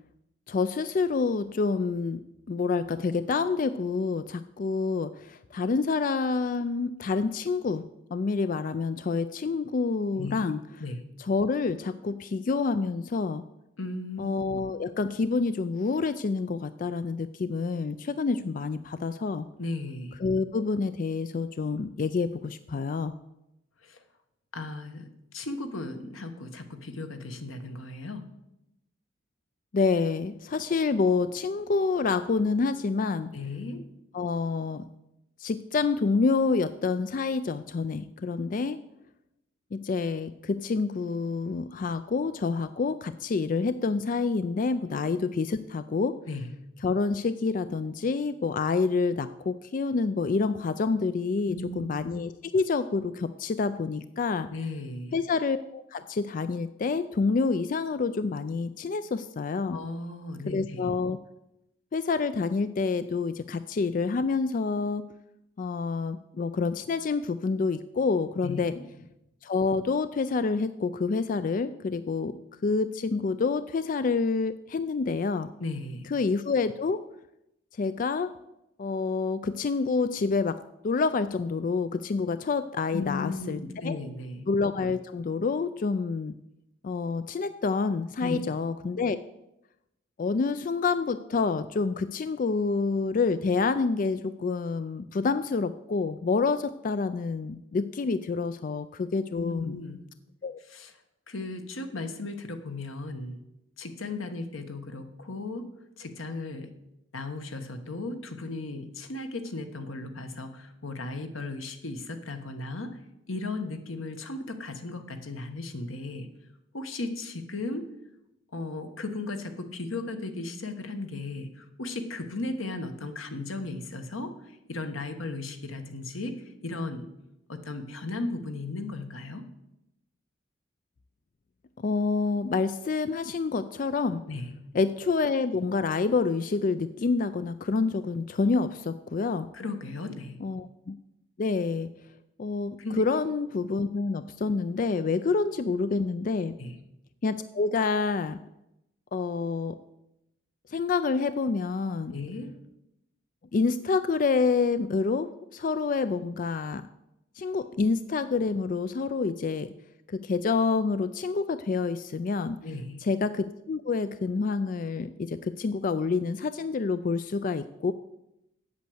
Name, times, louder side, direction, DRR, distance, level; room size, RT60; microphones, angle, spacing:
voice 1, 0.5-2.2 2.5-10.6 11.2-13.4 14.2-19.5 20.2-23.1 29.7-33.4 34.1-34.9 35.4-38.8 39.7-46.2 46.8-54.5 55.1-59.8 60.5-61.2 61.9-65.1 65.6-68.7 69.4-75.5 76.1-77.0 77.8-78.3 78.8-84.0 84.5-86.3 86.8-89.2 90.2-99.8 100.4-100.6 131.8-134.2 134.7-139.5 140.4-141.0 141.4-141.9 142.4-146.6 147.2-148.4 149.1-149.8 150.7-152.1 153.5-156.8 157.4-159.7 160.1-162.6 163.0-167.9, left 4 dB, 40° left, 13 dB, 0.3 m, -28 dB
voice 2, 13.8-14.3 19.6-20.1 23.8-24.0 24.5-25.1 25.3-28.2 33.3-33.8 44.9-45.0 46.3-46.4 51.5-52.0 54.5-55.1 59.7-60.9 68.4-68.8 75.6-76.1 82.9-84.5 88.2-88.5 99.3-100.0 100.7-100.9 101.3-103.4 103.8-105.6 106.0-106.7 107.1-112.9 113.3-116.3 116.7-117.9 118.5-124.3 124.7-126.4 126.6-127.1 127.5-129.4 134.3-134.5 139.5-140.4 142.8-143.0 146.6-146.7 152.1-152.5 162.6-163.0, left 2 dB, 90° left, 7 dB, 1.3 m, -36 dB
8.2 x 8.0 x 7.8 m, 0.87 s
head